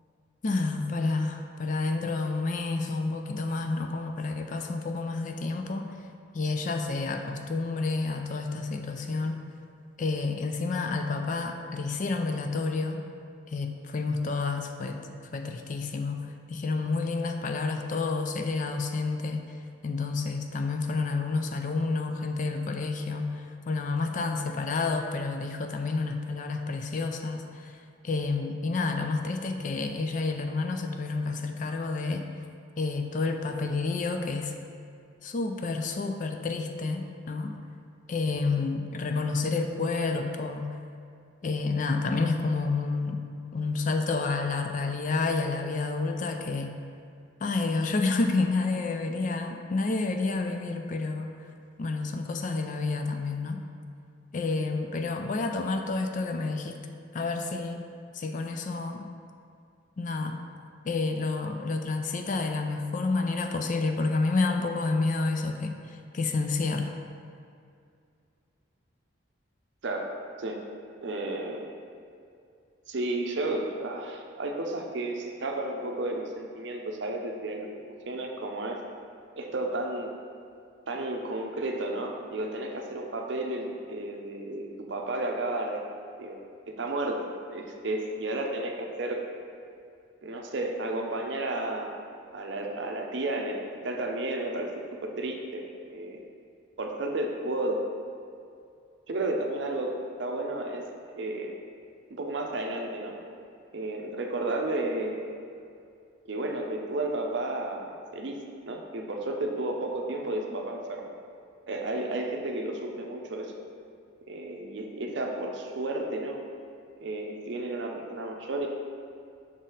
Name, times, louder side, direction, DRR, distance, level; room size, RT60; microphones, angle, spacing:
voice 1, 0.4-5.9 6.3-9.4 10.0-13.0 13.5-15.0 15.3-19.4 19.8-27.7 28.0-32.2 32.8-34.5 35.2-37.6 38.1-40.7 41.4-43.2 43.5-46.8 47.4-51.3 51.8-53.6 54.3-57.8 58.1-59.1 60.0-60.4 60.9-66.9, left 3 dB, 40° left, 5 dB, 0.4 m, -29 dB
voice 2, 71.0-71.6 72.9-78.8 79.4-80.1 80.9-85.8 86.2-86.4 86.8-89.2 90.2-91.9 92.3-96.2 96.8-97.8 99.1-99.9 100.2-100.9 101.2-101.5 102.1-103.2 103.7-105.2 106.3-108.3 108.6-111.1 111.7-113.5 114.3-116.4 117.0-118.7, right 2 dB, 60° right, 2 dB, 0.6 m, -32 dB
6.2 x 4.0 x 3.9 m, 2.4 s
head